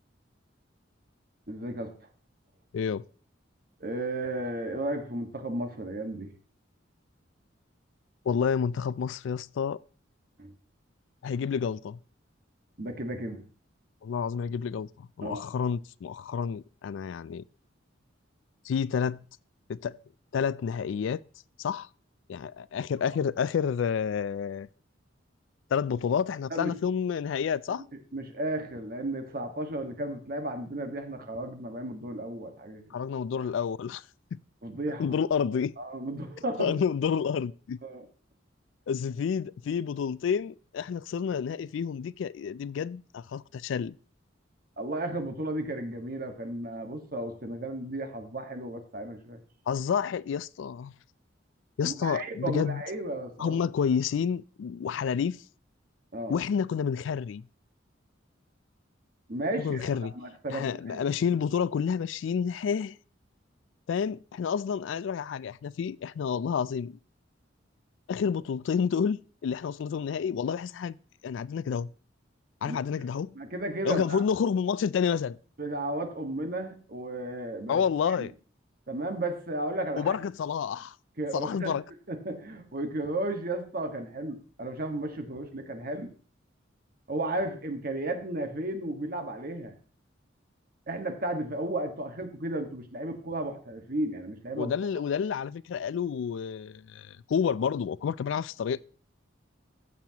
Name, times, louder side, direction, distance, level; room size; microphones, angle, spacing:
voice 1, 1.5-1.9 3.8-6.3 10.4-10.5 12.8-13.4 15.2-15.4 26.5-26.7 28.1-32.9 34.6-35.0 35.8-36.8 37.8-38.0 44.8-49.4 51.8-53.6 56.1-56.4 59.3-59.9 60.1-61.0 72.7-72.8 73.3-74.2 75.6-77.8 78.2-78.3 78.9-80.2 81.2-81.7 82.1-86.1 87.1-89.7 90.9-94.7, right 1 dB, 50° right, 1.5 m, -34 dB
voice 2, 8.3-9.8 11.2-12.0 14.0-17.4 18.6-19.2 19.7-20.0 20.3-21.2 21.6-21.9 22.3-24.7 25.7-27.8 32.9-34.0 34.3-34.4 35.0-35.7 36.6-37.8 38.9-43.9 49.7-50.9 51.8-52.8 53.4-55.4 56.3-57.5 59.6-60.1 60.5-63.0 63.9-67.0 68.1-71.0 71.2-71.9 72.6-73.4 73.8-75.4 77.7-78.3 80.0-81.0 81.3-81.8 94.6-98.8, left 7 dB, 70° left, 0.3 m, -29 dB
15.0 x 7.2 x 2.9 m
head